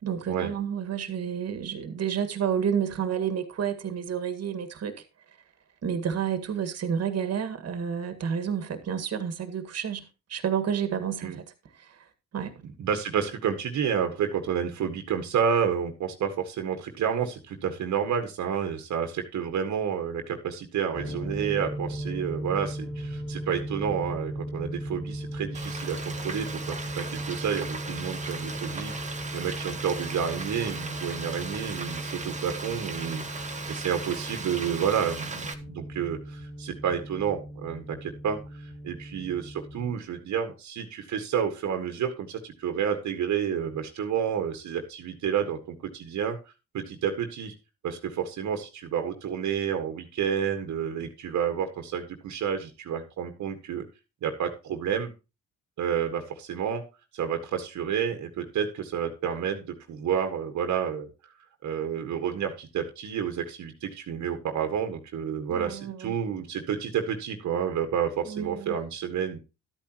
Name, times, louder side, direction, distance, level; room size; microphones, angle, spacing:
voice 1, 0.0-5.0 5.8-11.4 11.8-12.0 12.3-12.6 65.5-66.1 68.2-68.8, right 8 dB, 55° right, 1.9 m, -30 dB
voice 2, 12.6-26.5 26.9-46.4 46.7-47.5 47.8-53.8 54.2-55.1 55.8-56.8 57.1-61.1 61.6-69.4, right 8 dB, 70° right, 1.7 m, -30 dB
sound 1, 20.9-39.9, right 1 dB, 60° left, 3.2 m, -37 dB
Frying (food), 25.5-35.5, right 3 dB, 25° right, 1.4 m, -37 dB
12.5 x 9.0 x 3.0 m
cardioid pair, 90°, 30 cm